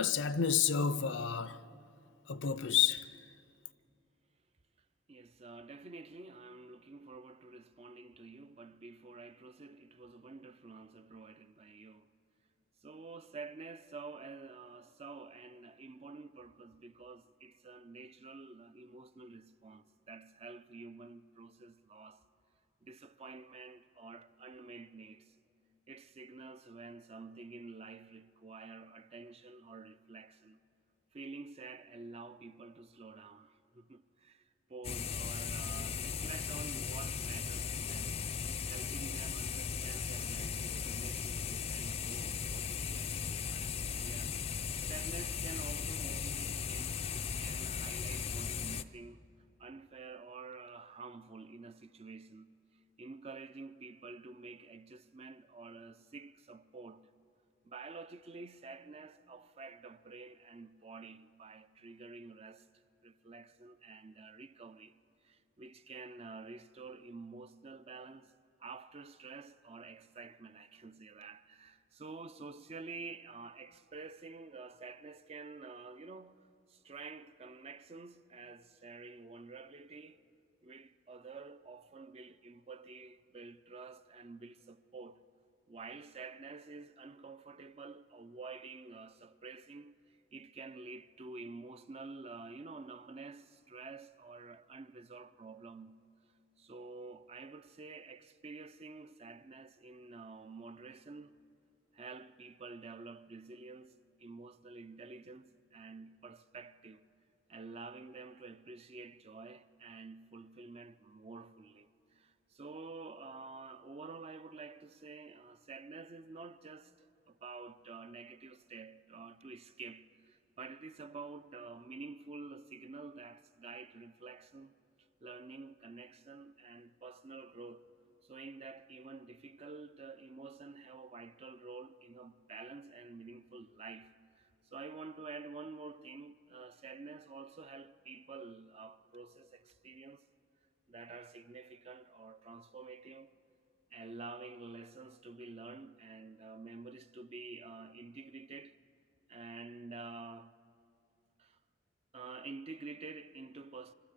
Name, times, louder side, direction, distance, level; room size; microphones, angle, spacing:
voice 1, 0.0-1.6 2.3-3.1, left 8 dB, 90° left, 0.6 m, -30 dB
voice 2, 5.1-12.1 12.8-22.3 22.8-25.4 25.9-30.6 31.1-38.2 38.7-44.6 44.9-49.2 49.6-57.1 57.6-65.0 65.2-68.3 68.6-80.2 80.6-85.2 85.7-96.0 96.6-101.4 101.9-107.0 107.5-124.7 125.0-127.9 128.2-140.3 140.9-143.3 143.9-148.8 149.3-150.6 151.4-151.6 152.1-153.9, right 4 dB, 35° right, 0.5 m, -49 dB
sound 1, 34.8-48.8, left 6 dB, 30° left, 0.4 m, -37 dB
26.0 x 12.5 x 8.2 m
head